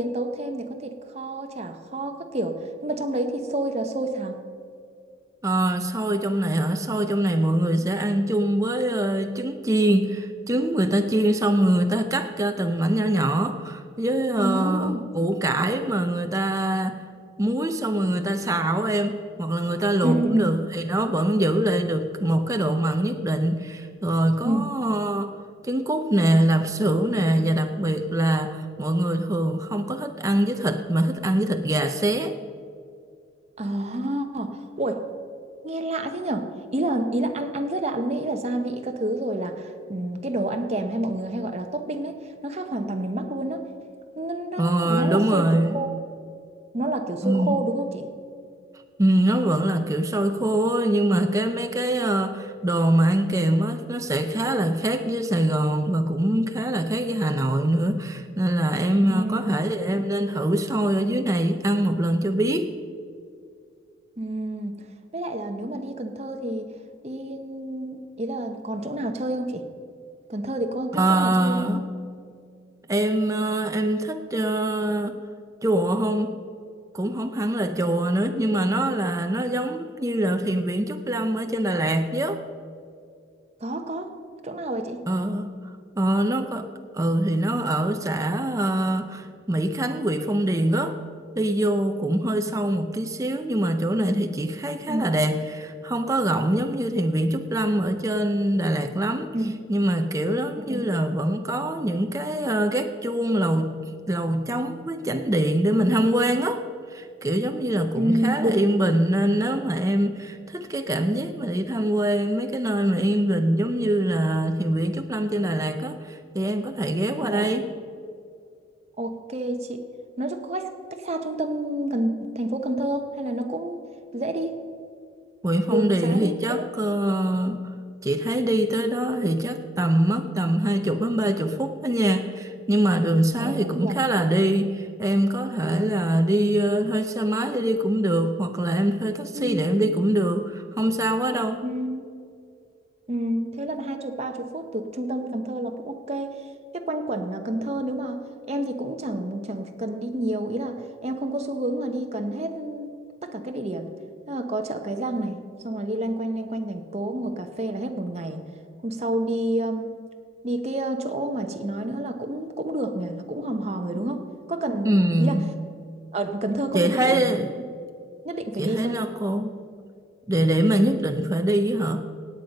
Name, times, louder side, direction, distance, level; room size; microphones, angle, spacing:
voice 1, 0.0-4.4 14.4-15.0 20.0-20.5 24.4-24.6 33.6-35.0 35.6-36.5 36.7-43.6 44.1-45.9 46.7-48.1 59.1-59.6 64.2-64.7 65.1-66.7 67.0-69.6 70.3-71.8 83.6-84.1 84.4-85.0 94.9-95.1 99.3-99.5 100.6-100.8 107.9-108.6 117.2-117.5 119.0-119.8 120.2-123.8 124.1-124.5 125.7-126.6 133.4-134.0 139.3-139.8 141.6-142.1 143.1-146.3 146.7-148.2 148.5-152.9 153.2-153.9 154.3-155.4 155.6-158.4 158.8-159.9 160.4-164.2 164.5-165.4 166.1-167.4 168.2-169.0, right 1 dB, 35° right, 0.9 m, -29 dB
voice 2, 5.4-17.1 17.4-25.4 25.6-32.4 44.6-45.8 47.2-47.6 49.0-62.7 70.9-71.9 72.9-75.2 75.6-76.4 76.9-82.4 85.1-86.7 86.9-91.0 91.4-99.3 99.7-106.6 106.9-117.7 125.4-127.7 128.0-141.6 164.8-165.5 166.7-167.5 168.6-169.5 170.3-172.0, right 1 dB, 15° right, 0.5 m, -23 dB
17.0 x 8.8 x 5.3 m
head